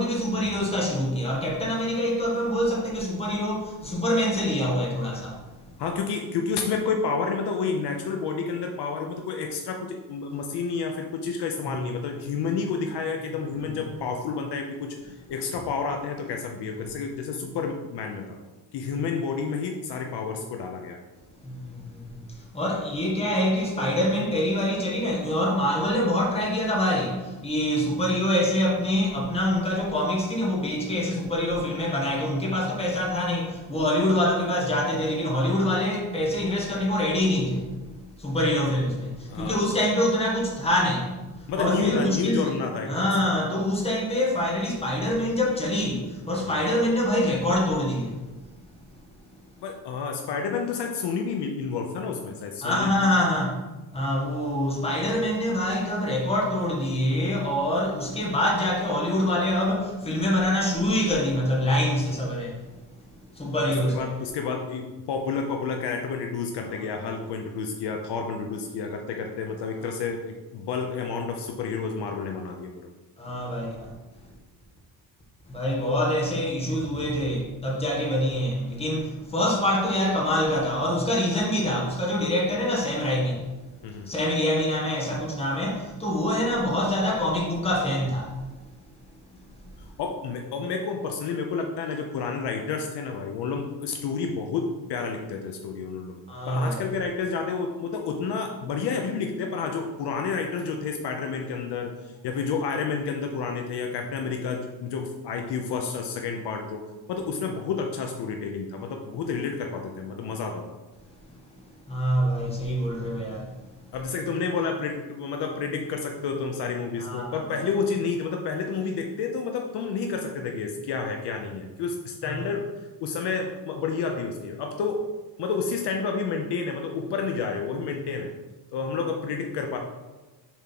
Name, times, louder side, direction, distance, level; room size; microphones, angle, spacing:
voice 1, 0.0-5.5 11.6-11.9 13.5-13.8 18.8-18.9 21.4-42.6 42.9-48.3 52.6-53.6 53.9-62.7 63.3-64.1 73.2-73.9 75.5-83.6 84.0-88.4 89.3-89.7 96.3-96.8 111.8-113.5 117.0-117.4 122.2-122.4, left 1 dB, 15° left, 1.4 m, -25 dB
voice 2, 5.8-18.4 18.7-21.0 39.3-39.6 41.5-43.3 49.6-52.9 63.9-72.9 83.8-84.1 90.0-96.1 96.5-110.6 113.9-122.7 123.0-125.0 125.4-128.3 128.7-129.8, left 5 dB, 60° left, 0.7 m, -30 dB
7.1 x 3.6 x 5.9 m
cardioid pair, 175°, 46 cm